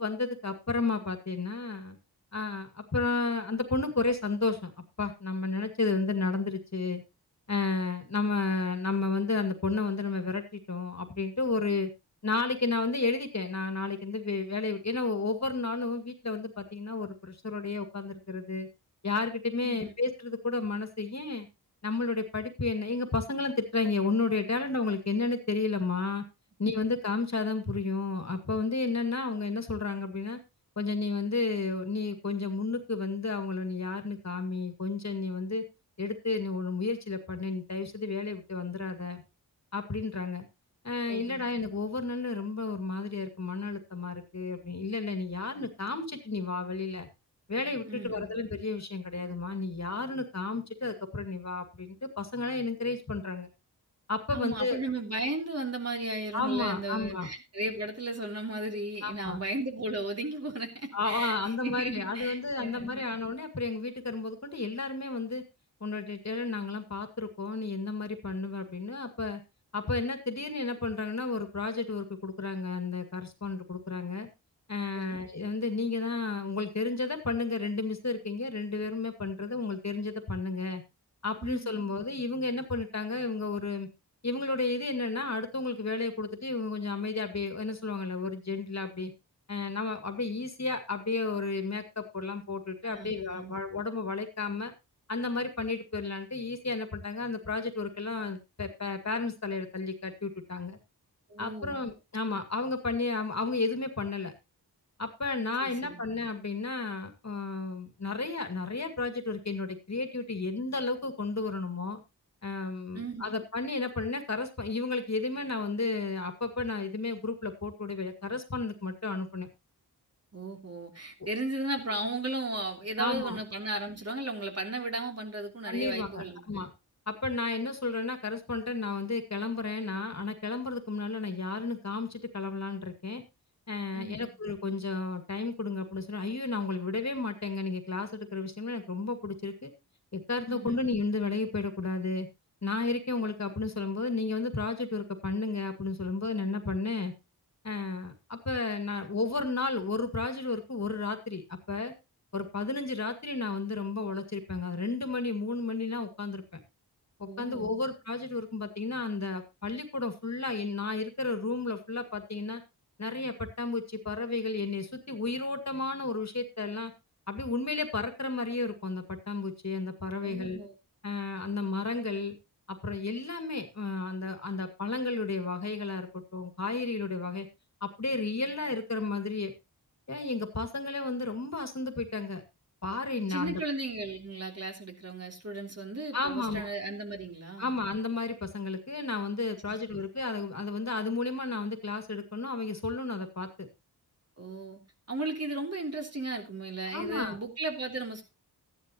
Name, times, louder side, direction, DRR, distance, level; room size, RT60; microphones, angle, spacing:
voice 1, 0.0-2.0 2.3-4.7 5.0-7.0 7.5-11.9 12.2-18.7 19.0-21.5 21.8-26.3 26.6-30.4 30.8-35.6 36.0-39.2 39.7-40.5 40.8-47.1 47.5-53.5 54.1-54.8 56.3-57.3 59.0-59.4 60.9-65.4 65.8-69.4 69.7-74.3 74.7-80.8 81.2-83.9 84.2-89.1 89.5-94.7 95.1-100.8 101.4-104.3 105.0-112.0 112.4-119.5 123.0-123.4 125.7-126.7 127.1-133.2 133.7-139.7 140.1-142.3 142.6-147.1 147.6-151.9 152.3-156.4 157.2-162.6 163.0-166.9 167.3-170.6 171.0-172.4 172.7-177.5 177.8-179.5 180.1-182.4 182.8-183.6 186.1-186.7 187.6-193.7 196.9-197.4, left 3 dB, 40° left, 7 dB, 2.1 m, -32 dB
voice 2, 41.1-41.4 47.8-48.3 54.3-63.1 74.9-75.2 81.4-81.8 92.8-93.5 101.3-101.8 105.6-106.0 112.9-113.3 120.3-126.6 133.9-134.3 140.5-140.7 157.3-157.8 170.2-170.7 183.3-187.7 189.7-189.8 194.4-194.8 195.1-198.2, right 2 dB, 40° right, 2 dB, 3.1 m, -35 dB
14.0 x 11.0 x 2.9 m, 0.25 s
wide cardioid pair, 75°, 39 cm